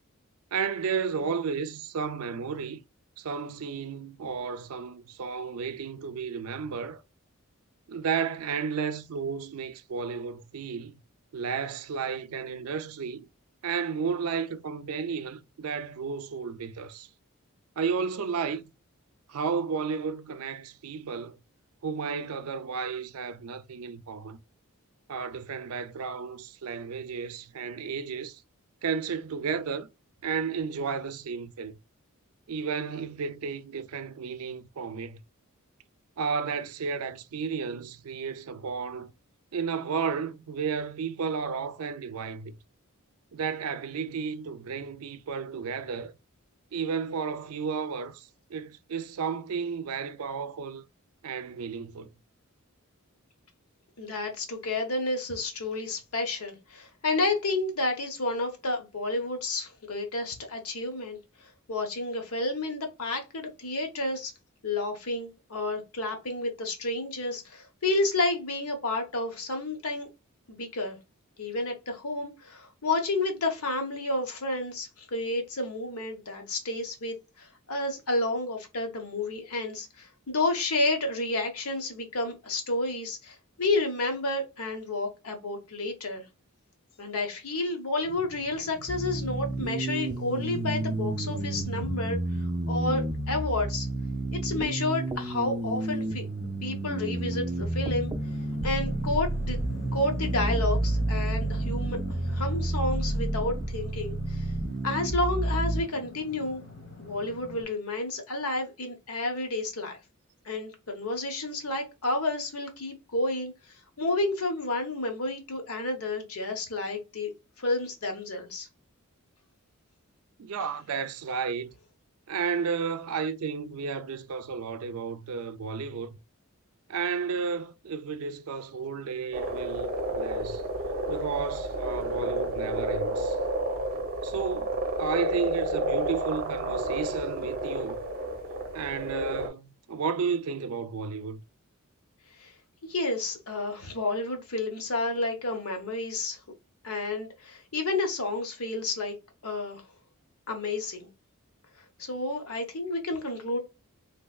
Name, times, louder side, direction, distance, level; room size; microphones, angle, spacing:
voice 1, 0.5-2.8 3.2-7.0 7.9-11.0 11.3-13.3 13.6-17.1 17.8-18.7 19.3-21.4 21.8-24.4 25.1-28.4 28.8-29.9 30.2-31.8 32.5-35.2 36.2-39.1 39.5-42.5 43.3-46.1 46.7-50.8 51.2-52.1 120.4-121.7 122.3-126.2 126.9-130.6 131.1-133.4 134.2-138.0 138.7-141.4, right 5 dB, 70° right, 0.4 m, -32 dB
voice 2, 54.0-61.2 61.7-64.3 64.6-70.1 70.5-71.0 71.4-86.2 87.0-92.2 92.7-93.9 94.3-96.3 96.6-98.1 98.6-99.6 99.9-102.0 102.2-104.5 104.8-106.6 107.0-110.0 110.5-113.5 114.0-118.7 142.4-142.5 142.8-146.4 146.8-149.1 149.4-149.8 150.5-151.1 152.0-153.6, left 2 dB, 75° left, 1.0 m, -30 dB
sound 1, 88.0-107.6, left 1 dB, 50° left, 1.4 m, -44 dB
sound 2, 88.9-105.8, right 2 dB, 20° right, 0.5 m, -30 dB
sound 3, 129.3-139.5, right 1 dB, 45° right, 0.8 m, -31 dB
3.3 x 3.2 x 2.3 m
head